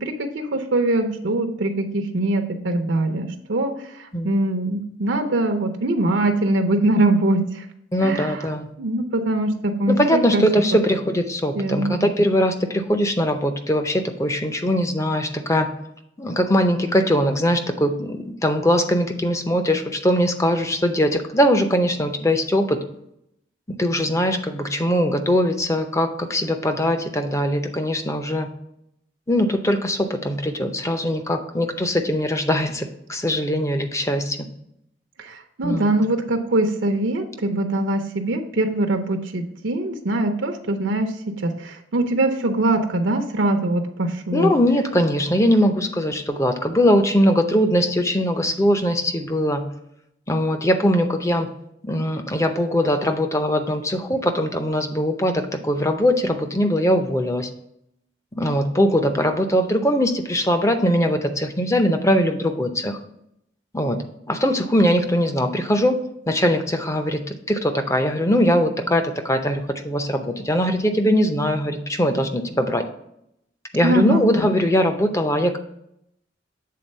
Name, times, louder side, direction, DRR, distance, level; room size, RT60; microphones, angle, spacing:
voice 1, 0.0-3.7 4.2-7.6 8.0-8.5 8.8-10.6 11.5-12.0 35.2-44.6 73.8-74.2, right 2 dB, 85° right, 5 dB, 0.7 m, -22 dB
voice 2, 7.9-8.7 9.9-15.7 16.2-22.8 23.8-28.5 29.3-34.4 35.6-36.0 44.3-49.6 50.3-51.5 51.8-57.5 58.4-63.0 63.7-64.0 64.3-66.0 66.3-67.2 67.5-72.8 73.7-75.6, equal, 15° left, 6 dB, 0.6 m, -21 dB
7.6 x 3.8 x 5.4 m, 0.78 s
head